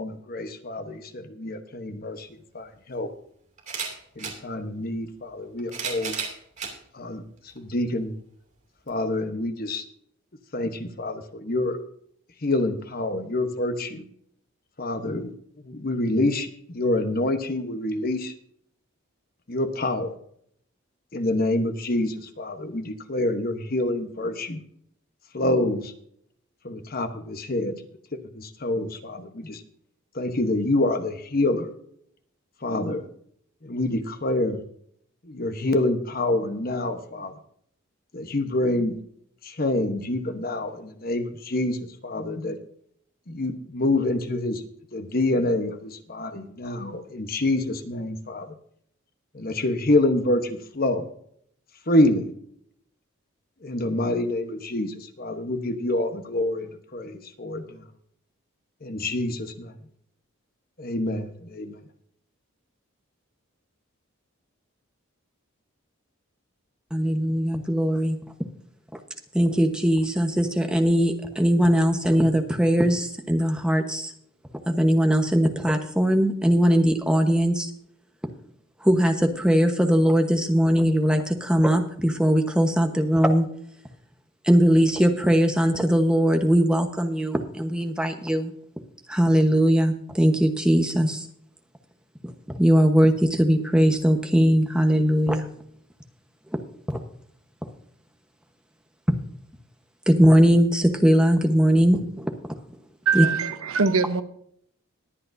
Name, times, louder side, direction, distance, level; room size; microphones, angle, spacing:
voice 1, 0.0-2.3 2.5-3.1 4.2-6.2 6.9-8.2 8.9-9.8 10.5-11.8 12.4-14.1 14.8-15.3 15.6-18.3 19.5-20.1 21.1-24.6 25.3-25.9 26.6-27.7 28.1-29.6 30.1-31.7 32.6-33.0 33.6-34.6 35.2-37.3 38.1-39.0 39.4-42.6 43.3-44.6 44.9-48.5 49.3-51.1 51.9-52.3 53.6-57.8 58.8-59.7 60.8-61.8, left 1 dB, 45° left, 1.1 m, -27 dB
sound 1, 2.2-2.3 3.6-4.4 5.4-6.8 7.5-7.6 8.9-9.0, right 5 dB, 35° right, 2.6 m, -33 dB
voice 2, 66.9-68.2 69.3-74.1 74.7-77.7 78.8-83.5 84.4-88.5 89.1-91.3 92.5-95.5 96.9-97.0 100.1-102.3 103.1-103.3, equal, 5° right, 1.1 m, -20 dB
voice 3, 103.1-104.2, right 5 dB, 90° right, 1.0 m, -22 dB
21.0 x 8.6 x 2.7 m
head